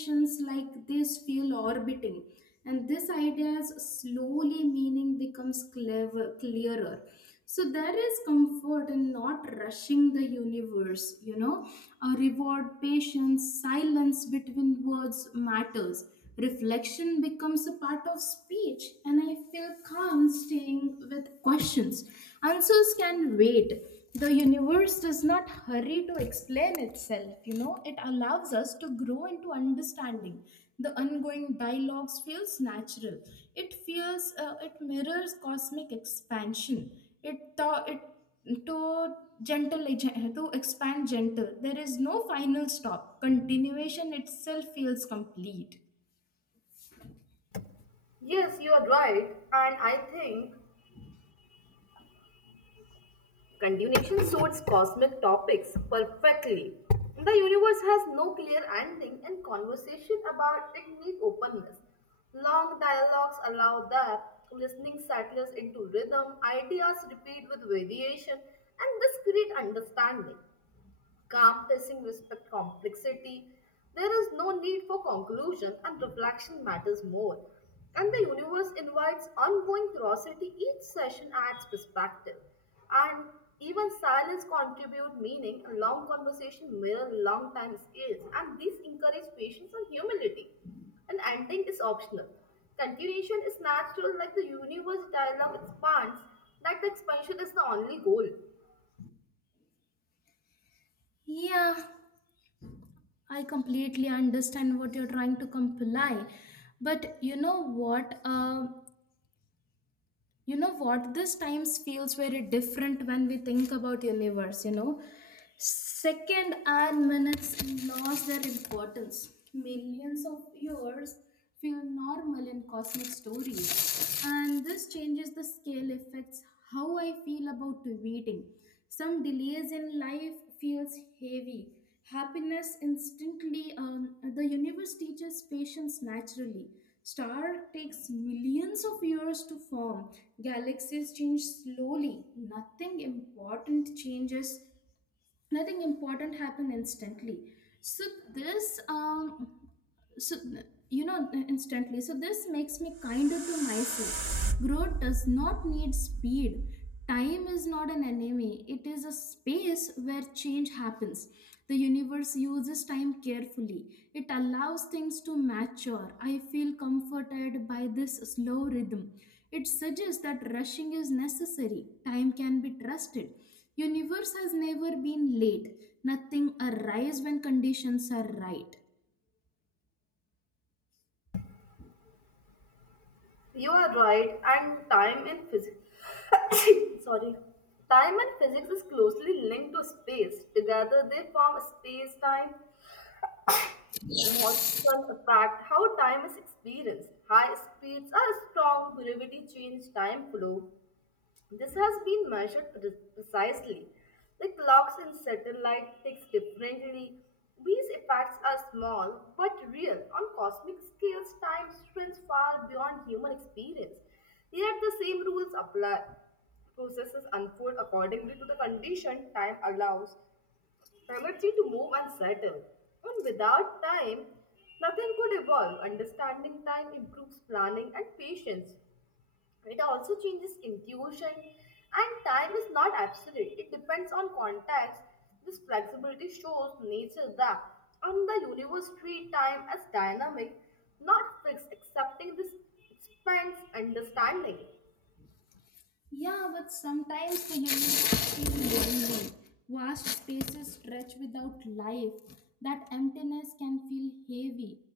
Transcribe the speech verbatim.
like this feel orbiting, and this idea's slowly meaning becomes clever clearer. So there is comfort in not rushing the universe, you know. A reward patience, silence between words matters. Reflection becomes a part of speech, and I feel calm staying with questions. Answers can wait. The universe does not hurry to explain itself, you know, it allows us to grow into understanding. The ongoing dialogues feels natural. It feels, uh, it mirrors cosmic expansion. It, uh, it to gentle to expand gentle. There is no final stop. Continuation itself feels complete. Yes, you are right, and I think continuation suits cosmic topics perfectly. The universe has no clear ending, and conversation about it need openness. Long dialogues allow depth, listening settles into rhythm, ideas repeat with variation, and this create understanding. Calm pacing respect complexity. There is no need for conclusion, and reflection matters more. And the universe invites ongoing curiosity. Each session adds perspective, and even silence contribute meaning. A long conversation mirror long time scales, and these encourage patience and humility. An ending is optional. Continuation is natural, like the universe dialogue expands. That the expansion is the only goal. Yeah, I completely understand what you're trying to comply. But you know what? Uh, you know what? This times feels very different when we think about universe, you know. Second and minutes lost their importance. Millions of years feel normal in cosmic stories. And this changes the scale affects how I feel about waiting. Some delays in life feels heavy. Happiness instantly, um, the universe teaches patience naturally. Star takes millions of years to form. Galaxies change slowly. Nothing important changes nothing important happen instantly. So this um so you know instantly so this makes me kinder to myself. Growth does not need speed. Time is not an enemy, it is a space where change happens. The universe uses time carefully. It allows things to mature. I feel comforted by this slow rhythm. It suggests that rushing is necessary. Time can be trusted. Universe has never been late. Nothing arrives when conditions are right. You are right, and time in physics. Sorry. Time and physics is closely linked to space. Together, they form space time. Motion affect how time is experienced. High speeds are strong, gravity change time flow. This has been measured pre- precisely. The clocks in satellite ticks differently. These effects are small but real. On cosmic scales, time stretches far beyond human experience. Yet the same rules apply. Processes unfold accordingly to the condition time allows energy to move and settle. And without time, nothing could evolve. Understanding time improves planning and patience. It also changes intuition, and time is not absolute. It depends on context. This flexibility shows nature that on the universe treat time as dynamic, not fixed. Accepting this expands understanding. Yeah, but sometimes the universe feels lonely. Vast spaces stretch without life. That emptiness can feel heavy.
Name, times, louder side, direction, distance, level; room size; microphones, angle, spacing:
voice 1, 0.0-2.2 2.6-16.0 16.4-23.8 24.1-30.4 30.8-36.9 37.2-38.1 38.5-45.7 46.9-47.1 51.0-51.1 90.7-90.9 101.3-102.0 102.6-102.9 103.3-108.7 110.5-121.1 121.6-126.3 126.7-128.5 129.0-131.7 132.1-136.7 137.1-144.6 145.5-147.5 147.8-149.5 150.2-150.6 150.9-156.6 157.1-163.8 164.1-169.1 169.5-173.3 173.8-175.7 176.0-178.7 194.0-194.9 246.1-249.3 249.7-252.2 252.6-254.8, left 2 dB, 15° left, 0.3 m, -32 dB
voice 2, 48.2-50.5 52.8-52.9 53.6-61.7 62.3-68.4 68.8-70.4 71.3-73.4 73.9-77.4 77.9-82.4 82.9-83.3 83.6-90.5 91.1-92.3 92.8-96.2 96.6-98.4 181.3-181.4 183.5-187.4 187.9-192.6 192.8-193.8 194.2-200.6 201.5-203.9 204.4-207.1 207.6-213.9 214.5-216.1 216.8-220.1 221.1-222.6 223.0-224.2 224.7-228.7 229.6-231.5 231.9-235.0 235.4-237.7 238.0-240.5 241.0-241.6 241.9-242.5 243.3-244.7, left 2 dB, 35° left, 1.0 m, -30 dB
sound 1, 152.7-157.8, right 3 dB, 20° right, 0.8 m, -34 dB
25.5 x 24.5 x 8.5 m
omnidirectional pair, 1.9 m